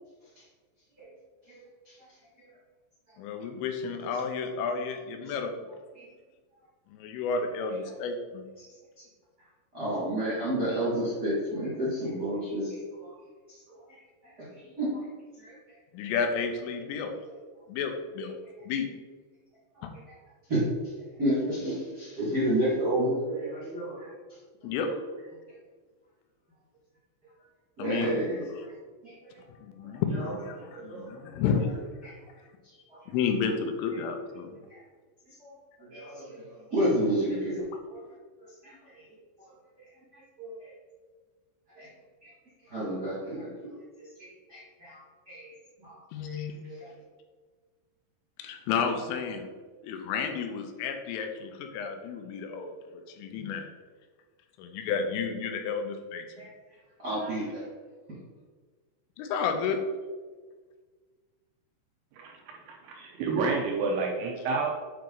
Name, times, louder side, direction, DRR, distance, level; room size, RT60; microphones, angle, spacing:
voice 1, 1.5-1.9 5.9-6.1 8.6-8.7 9.0-9.1 9.7-13.1 13.9-15.1 15.4-15.7 17.2-17.3 18.4-18.5 19.7-20.1 20.5-20.6 20.9-24.1 24.6-24.7 27.8-28.7 29.0-29.1 30.1-31.1 32.0-32.2 32.6-33.0 34.7-34.8 35.3-38.0 38.6-39.0 40.1-40.7 41.7-41.9 42.2-42.3 42.6-45.5 45.8-46.9 56.4-56.5 57.0-57.7, right 1 dB, 40° right, -9 dB, 1.3 m, -32 dB
voice 2, 3.2-5.7 6.9-8.4 15.9-17.1 17.7-18.4 18.7-18.9 24.6-24.9 27.8-28.2 29.6-32.1 33.1-34.6 46.1-46.5 48.4-49.5 49.8-53.7 54.6-56.3 59.2-59.8, left 5 dB, 85° left, 5 dB, 3.2 m, -31 dB
voice 3, 62.7-64.7, right 4 dB, 80° right, 0 dB, 2.6 m, -29 dB
8.1 x 4.8 x 3.9 m, 1.5 s
omnidirectional pair, 5.7 m